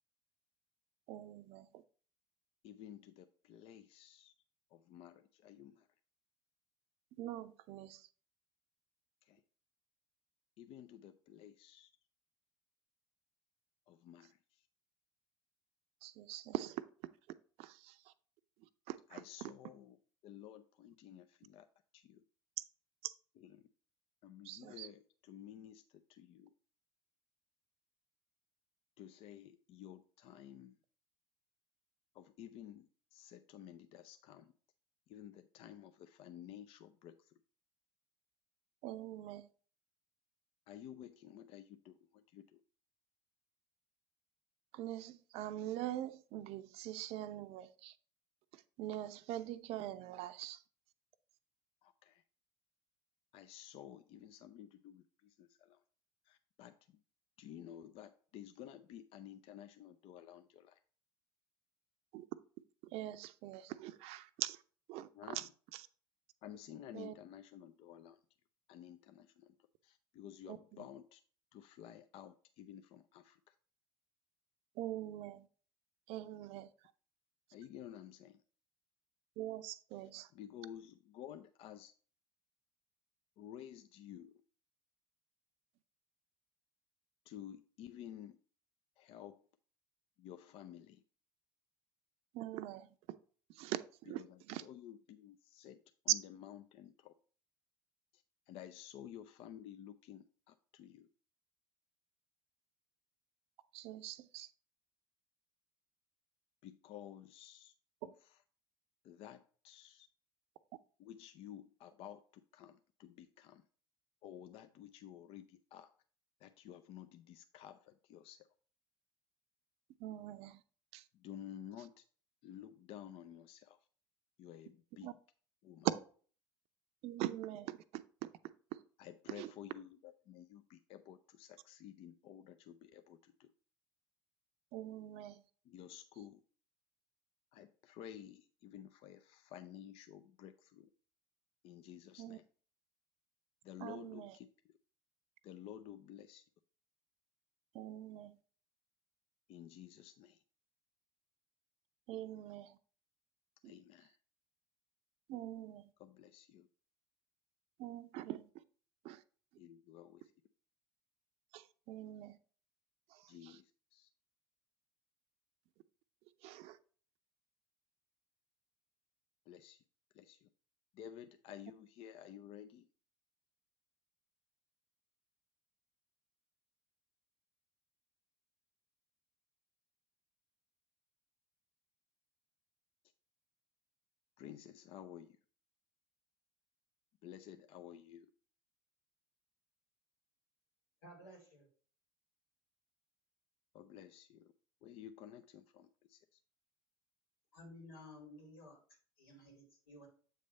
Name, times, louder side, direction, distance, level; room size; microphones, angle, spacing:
voice 1, 1.1-1.8 7.2-8.1 16.0-16.8 17.6-18.1 18.6-19.5 23.0-23.1 24.4-24.9 38.8-39.5 44.7-48.0 48.5-50.6 62.1-62.2 62.9-64.6 64.9-65.9 66.9-67.1 70.5-70.8 74.8-75.5 76.1-76.7 79.4-80.3 92.3-92.9 93.5-94.2 94.5-94.6 103.7-104.5 120.0-120.6 120.9-121.0 125.0-125.1 127.0-128.0 129.4-129.5 134.7-135.4 142.2-142.4 143.8-144.3 147.7-148.4 152.1-152.8 153.6-153.7 155.3-155.8 157.8-158.6 159.0-159.2 161.5-162.4 163.1-163.6 166.4-166.8, right 13 dB, 60° right, 0.5 m, -44 dB
voice 2, 2.6-4.3 4.7-5.9 9.2-9.4 10.6-11.9 13.9-14.7 19.1-20.0 20.2-21.7 21.9-22.2 23.4-23.7 24.2-26.5 29.0-30.7 32.1-34.5 35.1-37.3 40.7-42.6 51.8-52.2 53.3-55.8 56.2-57.0 57.4-60.8 65.1-65.5 66.4-68.2 68.7-69.6 69.8-71.2 71.5-73.5 77.5-78.4 79.9-80.0 80.3-81.9 83.4-84.4 87.3-88.4 89.0-89.5 90.2-91.0 94.1-97.1 98.1-101.1 106.6-107.7 108.0-108.4 109.0-110.1 111.0-113.6 114.2-116.0 116.4-118.5 121.1-122.1 122.4-123.8 124.4-125.2 125.6-125.9 129.0-133.5 135.6-136.4 137.5-140.9 141.6-142.5 143.6-144.7 145.4-146.4 149.5-150.4 153.6-154.2 156.0-156.7 159.6-160.3 163.3-164.1 169.5-169.8 170.1-170.5 170.9-172.9 184.4-185.4 187.2-188.3 193.7-194.5 194.8-196.4, left 10 dB, 55° left, 0.5 m, -53 dB
voice 3, 191.0-191.7 197.5-198.8 199.2-200.1, left 1 dB, 85° left, 2.6 m, -55 dB
7.7 x 3.3 x 5.2 m
hypercardioid pair, 75°, 12 cm